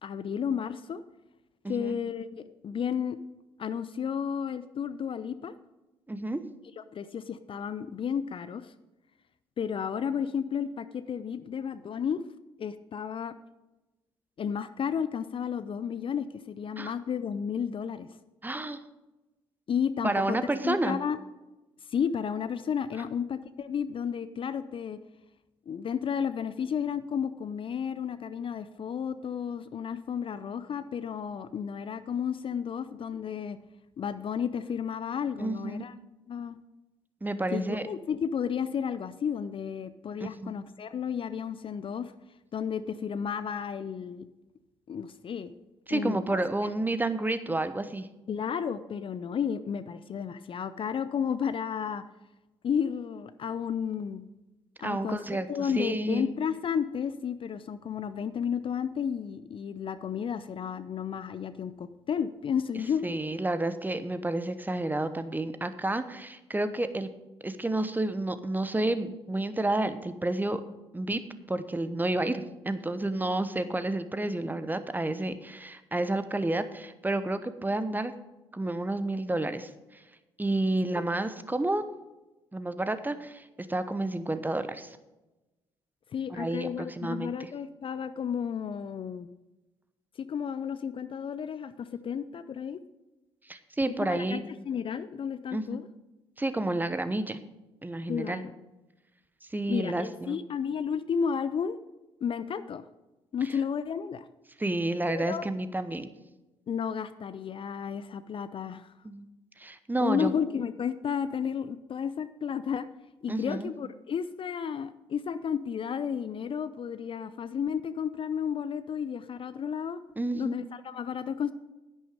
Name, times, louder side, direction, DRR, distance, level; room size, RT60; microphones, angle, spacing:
voice 1, 0.0-1.0 1.7-3.2 3.6-5.5 6.8-8.7 9.6-12.2 12.6-13.3 14.4-18.1 19.7-21.2 21.9-25.0 25.7-33.6 34.0-35.9 36.3-36.6 37.5-42.1 42.5-44.3 44.9-45.5 45.9-46.4 48.3-52.0 52.6-54.3 54.8-55.2 55.5-63.1 86.1-89.3 90.2-92.8 93.9-95.9 98.1-98.5 99.7-101.8 102.2-102.8 103.3-104.2 105.1-105.5 106.7-108.9 110.0-112.9 113.2-120.0 120.3-121.5, left 7 dB, 40° left, 13 dB, 0.6 m, -32 dB
voice 2, 6.1-6.4 16.8-16.9 18.4-18.8 20.0-21.0 35.4-35.9 37.2-37.9 40.2-40.5 45.9-48.1 54.8-56.3 63.0-67.1 67.4-70.6 70.9-71.2 71.5-78.1 78.5-80.0 80.4-81.8 82.5-85.0 86.3-87.5 93.5-94.4 95.5-95.8 96.4-97.4 97.8-98.4 99.5-100.4 104.6-106.1 109.0-109.3 109.6-110.3 113.3-113.7 120.2-120.6, right 2 dB, 15° right, 12 dB, 0.9 m, -30 dB
11.0 x 9.3 x 5.0 m, 1.1 s
figure-of-eight pair, 45°, 14 cm